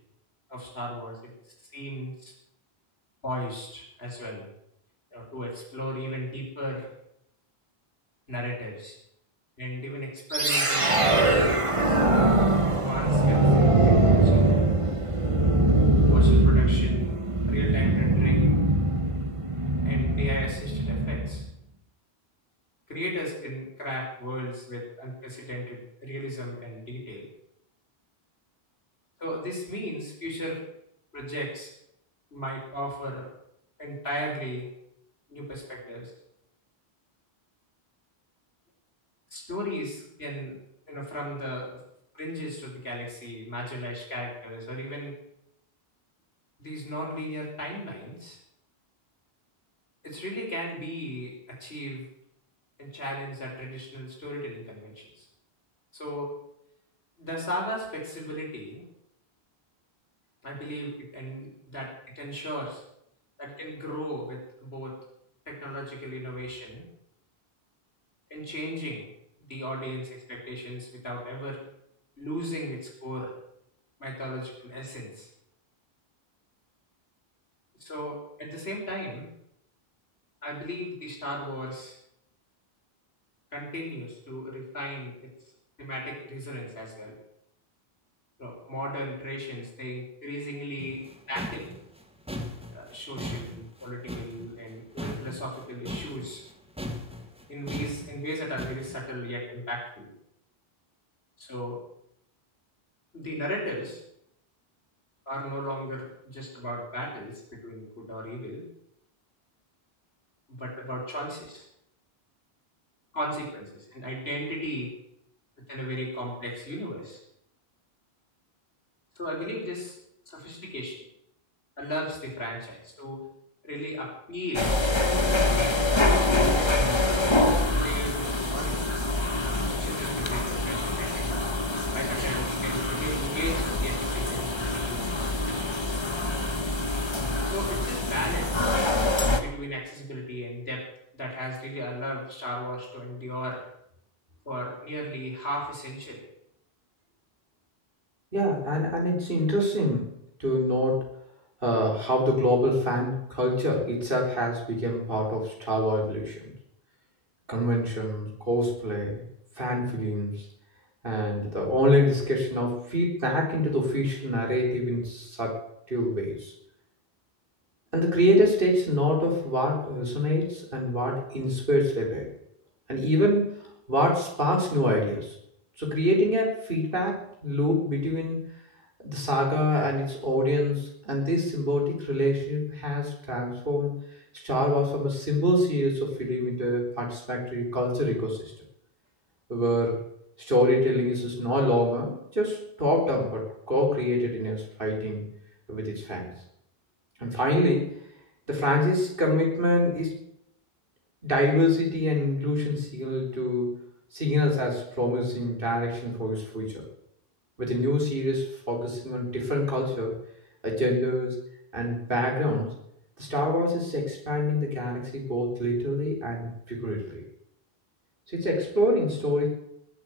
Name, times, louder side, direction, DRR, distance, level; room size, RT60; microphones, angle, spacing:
voice 1, 0.5-1.3 1.7-2.3 3.2-4.5 5.1-6.9 8.3-9.0 9.6-12.4 12.7-14.7 16.0-17.1 17.5-18.6 19.8-21.4 22.9-27.3 29.2-30.6 31.1-31.7 32.3-33.3 33.8-34.7 35.3-36.1 39.3-40.6 40.9-41.8 42.1-45.2 46.6-48.4 50.0-52.0 52.8-55.3 55.9-56.3 57.2-58.8 60.4-62.8 63.4-65.0 65.5-66.8 68.3-69.1 69.4-71.6 72.2-73.3 74.0-75.3 77.8-79.3 80.4-82.0 83.5-85.3 85.8-87.1 88.4-91.8 92.7-96.4 97.5-100.1 101.4-101.8 103.1-104.0 105.3-108.6 110.5-111.6 113.1-114.9 115.7-117.2 119.2-120.0 120.3-121.0 121.8-123.2 123.6-124.8 126.4-127.1 127.8-128.8 129.7-131.4 131.9-136.0 137.5-138.8 139.4-140.8 141.1-143.6 144.5-146.2, equal, 80° left, -2 dB, 6.1 m, -36 dB
sound 1, 10.3-21.4, right 2 dB, 30° right, 1.6 m, -22 dB
Distorted shovelling, 90.8-96.5 96.8-99.0, left 1 dB, 5° right, 1.9 m, -38 dB
sound 2, 124.5-139.4, left 2 dB, 25° left, 1.6 m, -26 dB
voice 2, 148.3-151.1 151.6-156.5 157.5-159.2 159.6-160.4 161.0-165.6 165.9-166.5 167.9-172.3 172.9-175.3 175.8-178.4 179.0-183.9 184.4-188.5 189.5-190.0 190.4-195.4 195.7-196.3 197.2-198.0 198.5-200.2 201.2-203.8 204.1-206.8 207.6-210.1 210.6-211.4 211.7-212.7 213.2-217.2 218.3-219.5, left 1 dB, 60° right, 0 dB, 4.7 m, -26 dB
20.5 x 8.2 x 8.1 m, 0.75 s
omnidirectional pair, 1.0 m